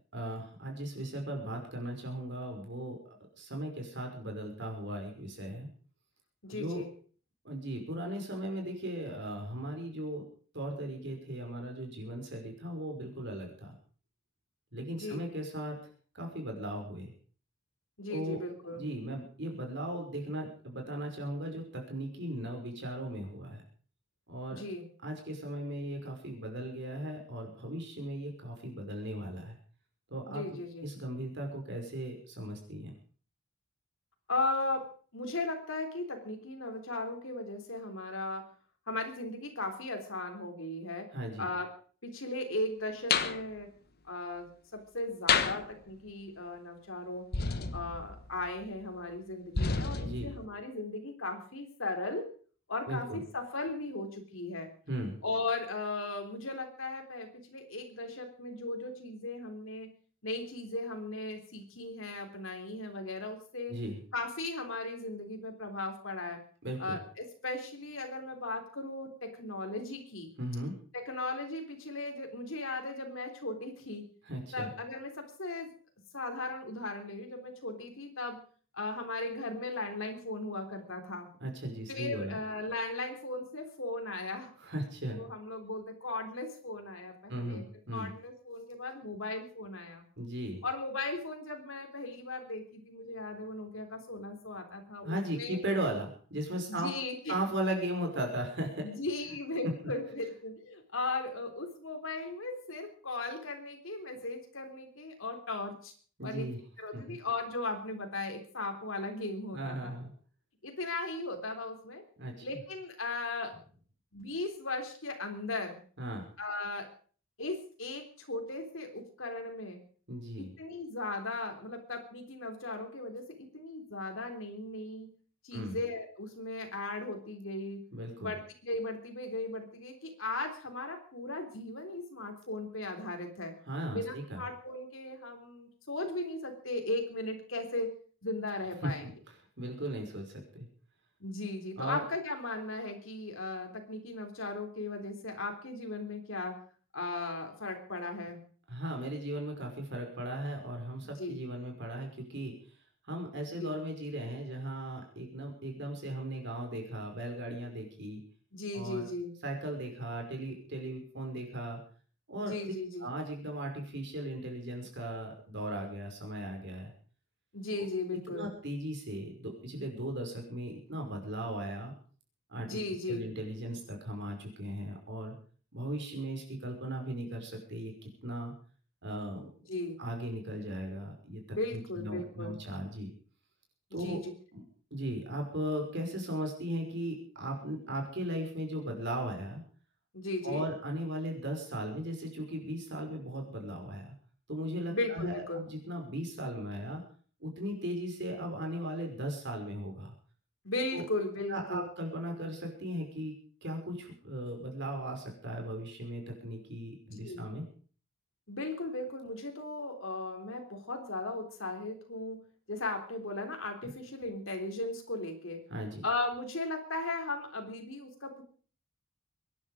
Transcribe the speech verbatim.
अ, आज जिस विषय पर बात करना चाहूँगा वो अ, समय के साथ बदलता हुआ एक विषय है। जी, जो जी। जी, पुराने समय में देखिए अ, हमारी जो तौर-तरीके थे, हमारा जो जीवन शैली था वो बिल्कुल अलग था। लेकिन समय जी। के साथ काफ़ी बदलाव हुए। जी, जी, तो बिल्कुल। जी, मैं ये बदलाव देखना बताना चाहूँगा जो तकनीकी नव-विचारों में हुआ है। और जी। आज के समय में ये काफ़ी बदल गया है और भविष्य में ये काफ़ी बदलने वाला है। तो जी, आप जी, जी। इस गंभीरता को कैसे समझती हैं? अ, मुझे लगता है कि तकनीकी नवाचारों की वजह से हमारा हमारी ज़िंदगी काफ़ी आसान हो गई है। हाँ जी। अ, पिछले एक दशक में अ, सबसे ज़्यादा तकनीकी अ, नवचारों अ, आए हैं हमारी ज़िंदगी में और इससे जी। हमारी ज़िंदगी काफ़ी सरल और काफ़ी बिल्कुल। सफल भी हो चुकी है। हुँ। और अ, मुझे लगता है प पिछले एक दशक में जो-जो चीज़ें हमने नई चीज़ें हमने सीखी हैं, अपनाई हैं वग़ैरह उससे जी। काफ़ी हमारी ज़िंदगी पे प्रभाव पड़ा है। अ, बिल्कुल। स्पेशली अगर मैं बात करूँ टेक्नोलॉजी की, हुँ, हुँ। टेक्नोलॉजी पिछले ज मुझे याद है जब मैं छोटी थी, अच्छा। तब अगर मैं सबसे साधारण उदाहरण ले रही हूँ, जब मैं छोटी थी तब अ, हमारे घर में लैंडलाइन फ़ोन हुआ करता था। अच्छा जी, सही फिर बोला। अ, लैंडलाइन फ़ोन से फ़ोन आया, अच्छा। जो हम लोग बोलते हैं कॉर्डलेस फ़ोन आया हुँ, पहले, हुँ, फिर हुँ। कॉर्डलेस फ़ोन के बाद मोबाइल फ़ोन आया। जी। और मोबाइल फ़ोन जब मैं पहली बार देखी थी, मुझे याद है वो नोकिया का सोलह सौ आता था, हाँ जी, उसमें कीपैड वाला, जिसमें साँप जी। साँप वाला गेम होता था। जी, बिल्कुल, बिल्कुल। और अ, उस मोबाइल में सिर्फ़ कॉल करने के, मैसेज करने के और टॉर्च वाली जी। फीचर होती थी और जो आपने बताया एक साँप वाला गेम हाँ, होता हाँ, था। हाँ। इतना ही होता था उसमें। अच्छा। लेकिन अ, बीस वर्ष के अंदर हाँ। अ, इस एक छोटे से उपकरण में जी। इतनी ज़्यादा मतलब तकनीकी नवचारों की वजह से इतनी ज़्यादा नई-नई हुँ। चीज़ें उसमें ऐड होती गई, बिल्कुल। बढ़ती गई, बढ़ती भी गई, बढ़ती गई कि आज हमारा पूरा जीवन ही स्मार्टफ़ोन पे आधारित है। हाँ, बिना सही कहा। स्मार्टफ़ोन के हम सोच भी नहीं सकते एक मिनट कैसे ज़िंदा रह पाएँगे। बिल्कुल नहीं सोच सकते। जी, जी। तो और आपका क्या मानना है कि अ, तकनीकी नवचारों के वजह से आपके जीवन में क्या अ, फ़र्क पड़ा है? हाँ, मेरे जीवन में काफ़ी फ़र्क पड़ा है और हम सबके जी, जीवन में पड़ा है क्योंकि हम ऐसे जी। दौर में जी रहे हैं जहाँ एकदम एकदम से हमने गाँव देखा, बैलगाड़ियाँ देखी जी, जी, और जी। साइकिल देखा, टेली टेलीफ़ोन देखा और जी, जी, जी। आज एकदम आर्टिफ़िशियल इंटेलिजेंस का दौर आ गया, समय आ गया है। जी, तो जी, बिल्कुल। इतना तेज़ी से दो पिछले दो दशक में इतना बदलाव आया, जी, जी। आर्टिफ़िशियल इंटेलिजेंस तक हम आ चुके हैं और भविष्य में इसकी कल्पना भी नहीं कर सकते ये कितना अ, जी। आगे निकल जाएगा, ये तकनीकी बिल्कुल, नव बिल्कुल। नवाचार जी। जी, तो जी। जी, आप अ, कैसे समझती हैं कि आप आपके लाइफ़ में जो बदलाव आया जी, जी। और आने वाले दस साल में जैसे चूँकि बीस साल में बहुत बदलाव आया, तो मुझे लगता बिल्कुल, है बिल्कुल। अब जितना बीस साल में आया, उतनी तेज़ी से अब आने वाले दस साल में होगा। तो बिल्कुल, क्या आप बिल्कुल। कल्पना कर सकती हैं कि क्या कुछ अ, बदलाव आ सकता है भविष्य में तकनीकी जी। दिशा में? बिल्कुल, बिल्कुल। मुझे तो अ, मैं बहुत ज़्यादा उत्साहित हूँ, जैसा आपने बोला ना आर्टिफ़िशियल इंटेलिजेंस को लेके। हाँ जी। अ, मुझे लगता है हम अभी भी उसका पू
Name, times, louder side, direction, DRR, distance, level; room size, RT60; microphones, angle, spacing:
voice 1, 0.1-3.0 3.4-5.7 6.5-6.8 7.4-10.2 10.5-13.7 14.7-15.8 16.1-17.1 18.1-18.4 18.7-23.6 24.3-24.6 25.0-29.6 30.1-32.9 41.1-41.5 50.0-50.3 52.9-53.2 54.9-55.2 63.7-64.0 66.6-67.0 70.4-70.7 74.3-74.7 81.4-82.4 84.6-85.2 87.3-88.1 90.2-90.6 95.0-96.9 97.3-98.9 106.2-106.6 106.9-107.2 109.5-110.1 112.2-112.5 116.0-116.2 120.1-120.5 125.5-125.8 127.9-128.3 133.7-134.4 138.8-139.1 139.6-140.7 141.8-142.0 148.7-152.5 153.1-158.2 158.7-159.1 159.4-161.8 162.3-162.5 163.0-166.9 168.3-171.9 172.5-172.8 173.1-175.3 175.7-178.5 179.0-179.5 180.0-183.1 183.9-184.2 184.5-184.6 184.9-189.6 190.4-194.1 194.5-197.0 197.4-200.1 200.9-201.0 201.5-203.3 203.6-207.7 213.8-213.9 215.7-216.0, right 1 dB, 60° right, 3 dB, 5.7 m, -37 dB
voice 2, 6.4-6.9 14.9-15.2 18.0-18.9 24.5-24.9 30.3-30.9 34.3-34.9 35.1-38.4 38.9-41.1 41.4-41.7 42.0-43.7 44.1-47.3 47.7-52.3 52.7-53.1 53.3-54.7 55.2-59.9 60.2-63.7 64.1-66.4 66.8-70.3 70.9-74.1 74.5-75.7 76.1-78.4 78.8-81.3 81.9-84.5 85.1-87.7 87.9-90.0 90.6-95.6 96.7-97.3 98.8-105.9 106.2-106.5 106.8-109.9 110.6-112.0 112.4-113.5 114.1-115.8 116.4-116.9 117.4-119.8 120.6-125.1 125.4-127.8 128.2-133.5 133.9-138.0 138.2-139.1 141.2-146.6 146.9-148.4 151.0-151.4 153.6-153.7 158.5-159.3 162.4-163.0 167.5-168.5 172.6-173.3 179.7-180.0 181.5-182.6 184.0-184.3 190.1-190.6 194.9-195.6 200.6-201.8 207.2-207.4 208.5-212.4 212.7-215.6 216.0-218.4, left 2 dB, 70° left, 4 dB, 3.5 m, -37 dB
sound 1, 43.1-43.4 45.3-45.7 47.3-48.3 49.6-50.4, left 5 dB, 50° left, 1.3 m, -30 dB
24.0 x 11.0 x 5.0 m, 0.42 s
head